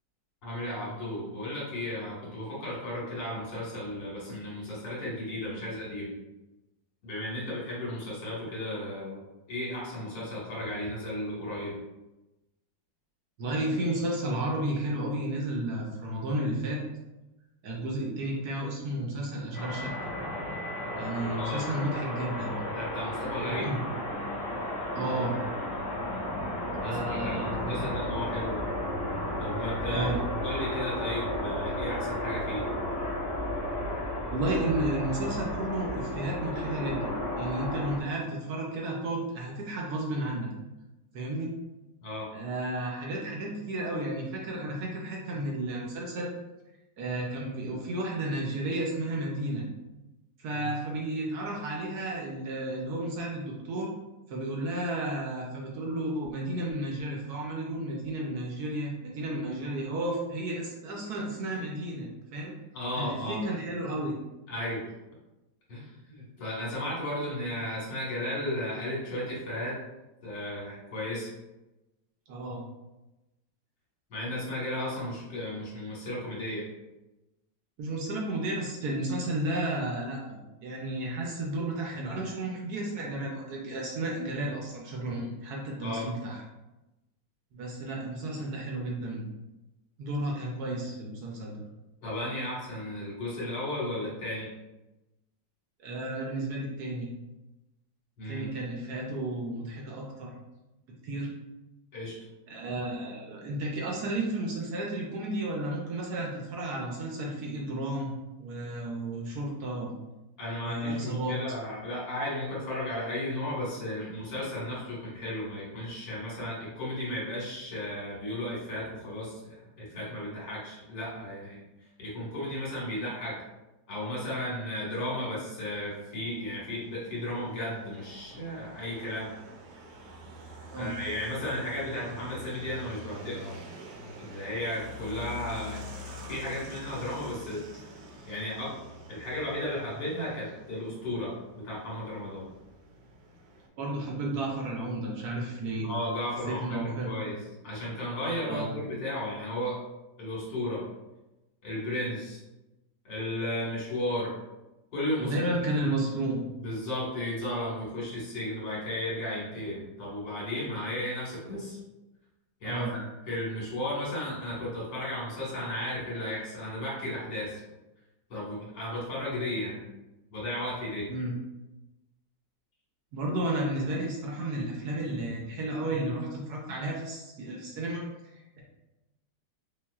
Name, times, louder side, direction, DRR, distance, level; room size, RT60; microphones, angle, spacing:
voice 1, 0.4-6.2 7.0-9.2 9.5-11.8 21.4-21.7 22.7-23.7 26.8-28.8 29.4-32.7 42.0-42.3 62.7-63.4 64.5-64.8 65.7-69.8 70.2-71.3 74.1-76.7 85.8-86.1 92.0-94.5 98.2-98.5 101.9-102.2 110.4-121.6 122.0-123.4 123.9-129.3 130.7-133.6 134.2-135.8 136.3-137.6 138.3-138.7 139.1-142.5 145.8-147.4 147.6-149.8 150.2-150.9 151.6-152.4 153.0-154.3 154.9-155.4 155.7-155.8 156.6-161.8 162.6-167.6 168.3-169.9 170.3-171.1, left 1 dB, 75° left, -7 dB, 2.3 m, -34 dB
voice 2, 13.4-16.8 17.6-20.1 20.9-22.6 23.5-23.8 24.9-25.3 26.8-27.9 29.9-30.2 34.3-40.5 41.1-41.5 42.3-46.3 47.0-49.7 50.4-53.9 54.3-62.5 63.0-64.2 72.3-72.6 77.8-86.4 87.5-89.2 90.0-91.6 95.8-97.1 98.3-100.3 101.0-101.3 102.5-108.1 108.4-109.9 110.6-111.3 130.7-130.9 143.8-145.9 146.5-147.1 148.4-148.7 155.2-156.4 162.6-162.9 171.1-171.4 173.1-178.6, right 1 dB, 70° right, -1 dB, 1.1 m, -32 dB
sound 1, 19.5-38.0, left 1 dB, 15° right, 0.7 m, -33 dB
sound 2, 125.3-143.7, left 1 dB, 85° right, 1.4 m, -46 dB
5.2 x 2.4 x 2.3 m, 1.0 s
omnidirectional pair, 2.0 m